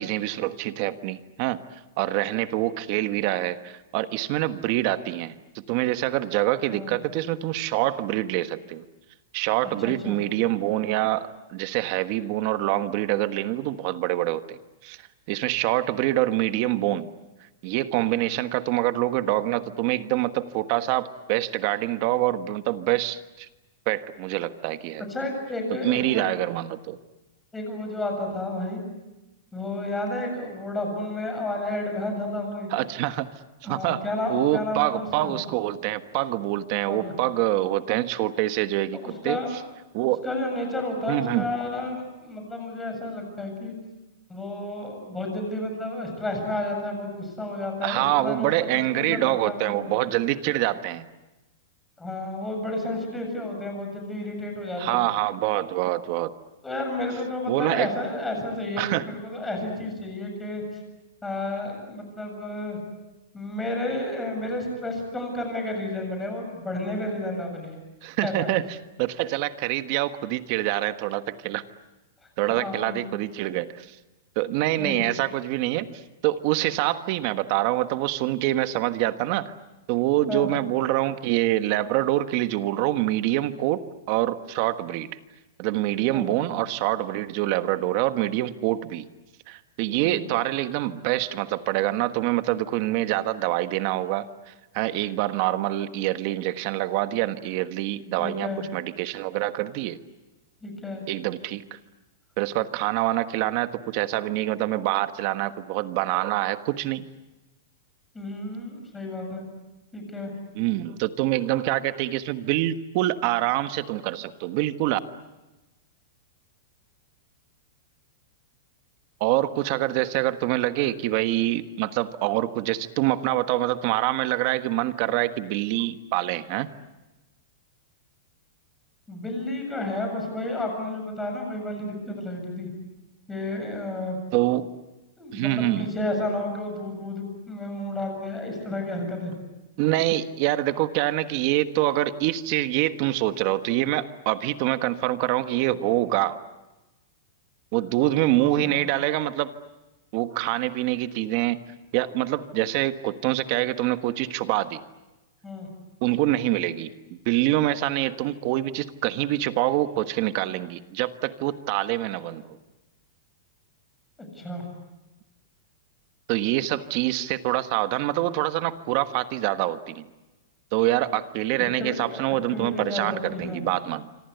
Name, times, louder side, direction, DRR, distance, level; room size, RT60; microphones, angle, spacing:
voice 1, 0.0-1.6 2.0-8.8 9.3-15.0 15.3-17.1 17.6-23.5 23.9-25.1 25.8-27.0 32.7-33.3 33.6-34.0 34.3-39.4 39.9-40.3 41.1-41.5 47.8-51.1 54.8-56.3 57.5-57.9 58.8-59.1 68.0-68.7 69.0-71.6 72.4-74.0 74.3-79.5 79.9-85.2 85.6-89.1 89.5-100.0 101.1-101.8 102.4-107.0 110.5-115.0 119.2-126.7 134.3-134.7 135.3-135.9 139.8-146.4 147.7-149.5 150.1-151.6 151.9-154.8 156.0-162.6 166.3-170.1 170.7-174.1, right 15 dB, 40° right, 10 dB, 1.4 m, -25 dB
voice 2, 9.8-10.2 25.1-26.3 27.5-28.8 29.5-32.7 33.6-35.4 36.9-37.1 39.2-39.5 40.2-43.8 44.3-49.9 52.0-55.0 56.6-60.6 61.2-62.8 63.3-67.7 68.2-68.5 72.5-73.0 74.8-75.1 80.3-80.5 86.1-86.3 90.0-90.2 98.2-98.6 100.6-101.0 108.1-109.4 109.9-110.3 129.1-132.7 133.3-134.2 135.2-139.3 148.3-148.8 155.4-155.7 164.2-164.6 171.8-172.2 172.5-173.7, left 1 dB, 5° left, 2 dB, 7.5 m, -31 dB
27.0 x 25.5 x 8.1 m, 1.0 s
supercardioid pair, 160°, 0 cm